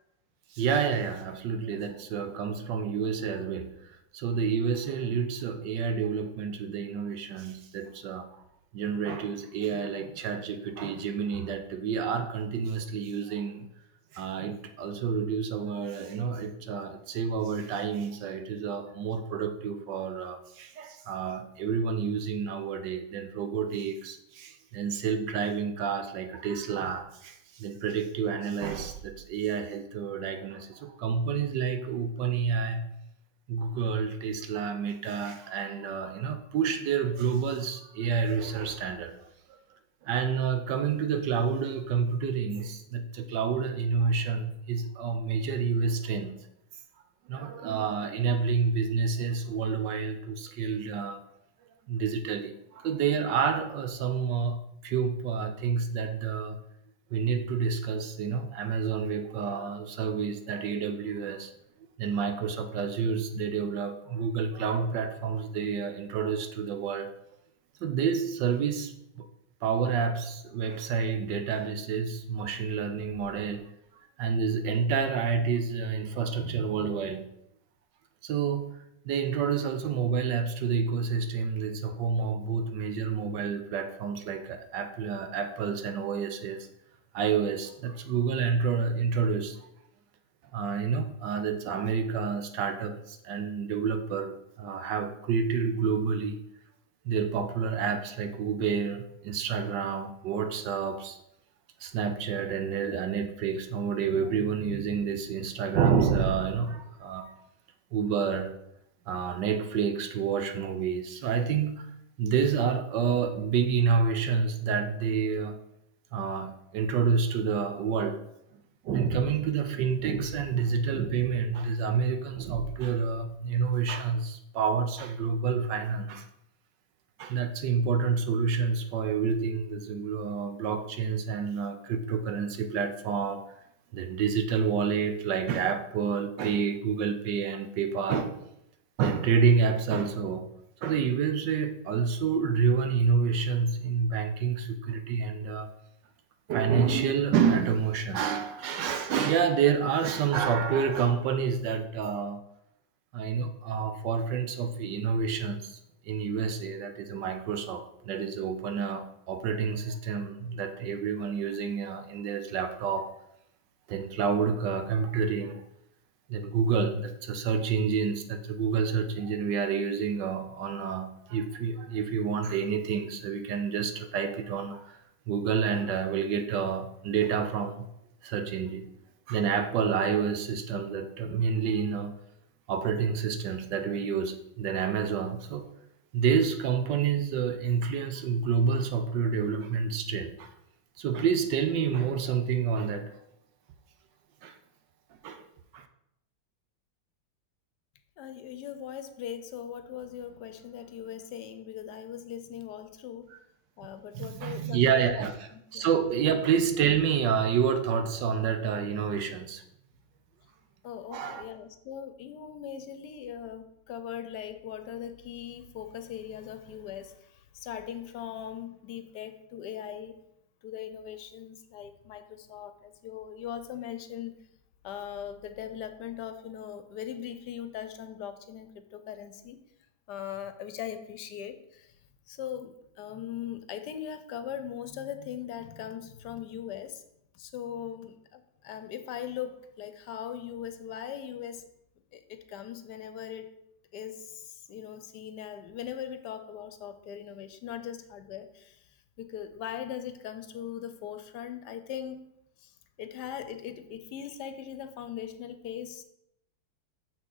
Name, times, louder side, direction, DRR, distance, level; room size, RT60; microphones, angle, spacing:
voice 1, 0.5-8.4 8.7-13.7 14.1-33.0 33.5-39.1 39.5-39.6 40.0-46.4 47.3-51.2 51.9-56.6 57.1-61.5 62.0-67.1 67.8-69.3 69.6-73.6 74.2-77.3 78.2-86.7 87.1-89.6 90.5-96.4 97.0-101.2 101.8-107.3 107.9-108.6 109.1-111.9 112.2-115.6 116.1-118.2 118.8-126.3 127.2-133.5 133.9-138.4 139.0-140.5 140.8-145.7 146.5-152.4 153.1-163.2 163.9-165.6 166.3-175.0 175.3-177.9 178.2-178.9 179.3-182.1 182.7-185.7 186.1-190.5 191.0-193.2 194.4-194.6 195.2-195.4 195.7-195.9 203.3-203.4 204.1-205.3 205.7-209.6 211.1-211.5, right 6 dB, 75° right, 8 dB, 1.2 m, -29 dB
voice 2, 198.2-203.3 203.8-205.2 205.5-205.9 210.8-220.2 220.6-224.4 224.8-229.6 230.1-231.9 232.3-237.0 237.3-241.7 242.1-243.5 243.9-248.8 249.2-252.2 252.6-256.0, left 9 dB, 70° left, 10 dB, 1.1 m, -40 dB
6.8 x 6.0 x 3.9 m, 0.79 s
omnidirectional pair, 2.0 m